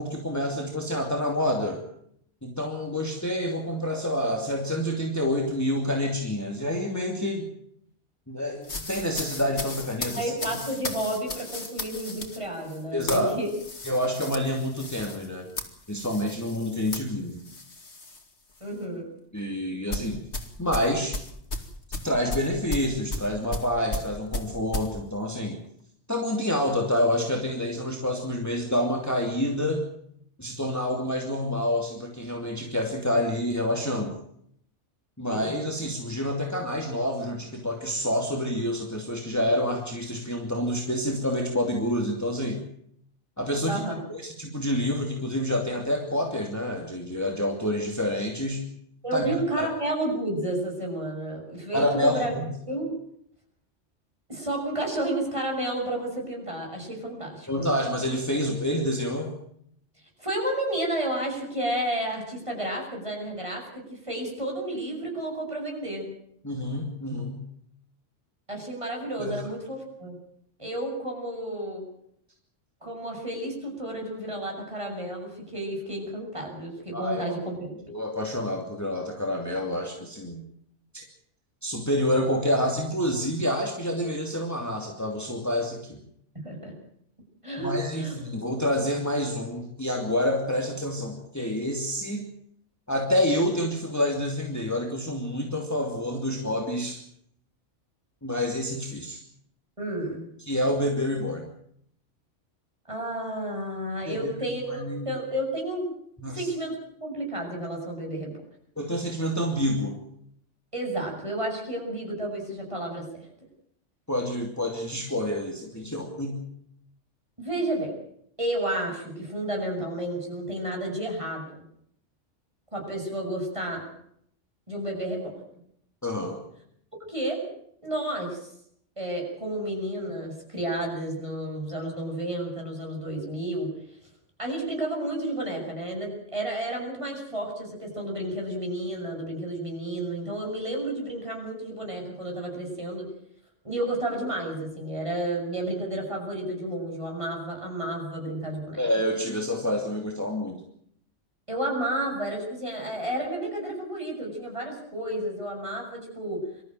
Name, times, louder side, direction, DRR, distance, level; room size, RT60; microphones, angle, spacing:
voice 1, 0.0-1.8 2.4-7.5 8.3-10.3 12.9-13.3 13.8-15.5 15.9-17.4 19.3-20.2 20.6-21.2 22.0-25.6 26.1-29.8 30.4-34.2 35.2-42.6 43.4-43.8 44.1-48.6 49.1-49.2 49.6-49.7 51.7-52.5 57.5-59.3 66.4-67.4 69.2-69.4 76.9-77.4 77.9-80.4 80.9-81.1 81.6-86.0 87.6-92.2 92.9-97.0 98.2-99.2 100.5-101.5 104.0-104.3 104.7-105.1 106.2-106.5 108.8-110.0 114.1-116.4 126.0-126.4 148.8-150.6, left 1 dB, 15° left, 1 dB, 2.9 m, -28 dB
sound 1, 8.6-18.2 18.6-18.8 19.9-24.9, left 2 dB, 65° left, 2.8 m, -35 dB
voice 2, 10.1-13.5 18.6-19.1 35.3-35.5 43.7-44.0 49.0-52.3 52.7-52.9 54.3-57.7 60.2-66.1 68.5-70.2 70.6-71.8 72.8-77.7 86.4-86.7 87.4-88.1 99.8-100.3 102.9-105.9 106.2-106.7 107.0-108.3 110.7-113.1 117.4-117.9 118.4-121.6 122.7-123.8 124.7-125.3 127.1-127.5 127.8-128.5 129.0-133.7 134.4-143.1 143.6-148.8 151.5-156.4, right 1 dB, 25° right, 0 dB, 8.2 m, -31 dB
26.0 x 14.0 x 9.3 m, 0.69 s
omnidirectional pair, 1.2 m